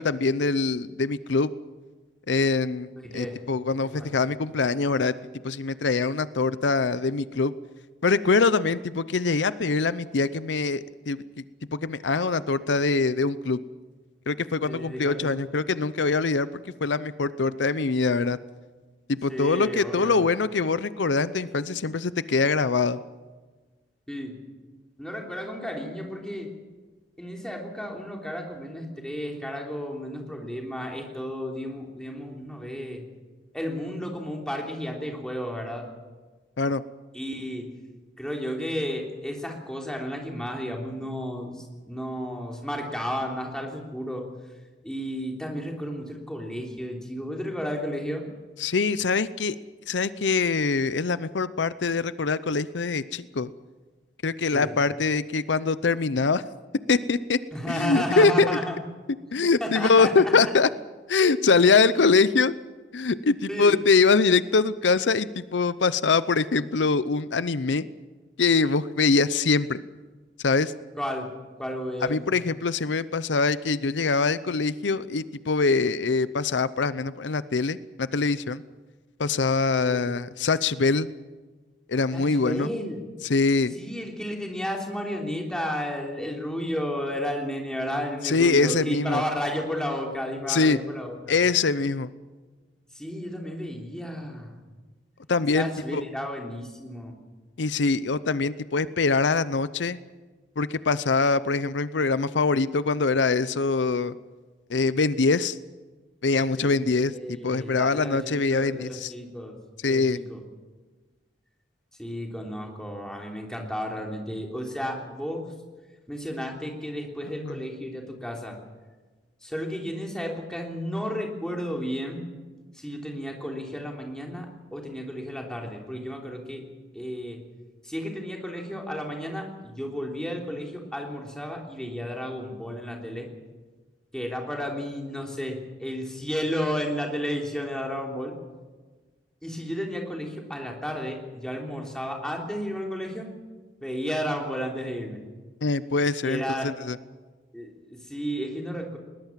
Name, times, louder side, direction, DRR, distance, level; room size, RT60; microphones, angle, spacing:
voice 1, 0.0-1.5 2.3-5.1 5.4-7.5 8.0-11.2 11.8-13.6 14.3-16.5 16.8-18.4 19.2-23.0 36.6-36.8 48.6-49.6 49.9-53.5 54.2-56.4 56.9-57.4 57.7-58.6 59.3-60.7 61.1-62.5 62.9-67.9 68.4-69.8 70.4-70.7 72.1-78.6 79.2-81.1 81.9-82.7 83.3-83.8 88.2-89.2 90.5-90.8 91.3-92.1 95.3-96.0 97.6-100.0 100.6-104.1 104.7-105.6 106.2-109.1 109.8-110.2 117.4-117.6 145.6-147.0, left 4 dB, 85° left, 15 dB, 0.7 m, -23 dB
voice 2, 2.9-3.4 3.8-4.1 14.6-15.4 19.3-20.2 24.1-24.3 25.0-26.5 27.2-33.0 33.5-35.9 37.1-37.7 38.2-44.2 44.8-48.3 54.5-54.7 57.5-58.8 59.3-60.3 63.5-63.8 71.0-71.3 71.6-72.2 79.8-80.1 82.1-83.0 83.7-91.4 92.9-94.5 95.5-97.1 106.5-109.5 109.9-110.4 112.0-115.5 116.1-118.6 119.4-122.3 122.7-126.6 126.9-127.4 127.8-133.3 134.1-138.4 139.4-143.3 143.8-145.2 146.2-146.7 147.5-149.0, equal, 5° left, 0 dB, 3.3 m, -33 dB
21.0 x 20.0 x 7.4 m, 1.3 s
head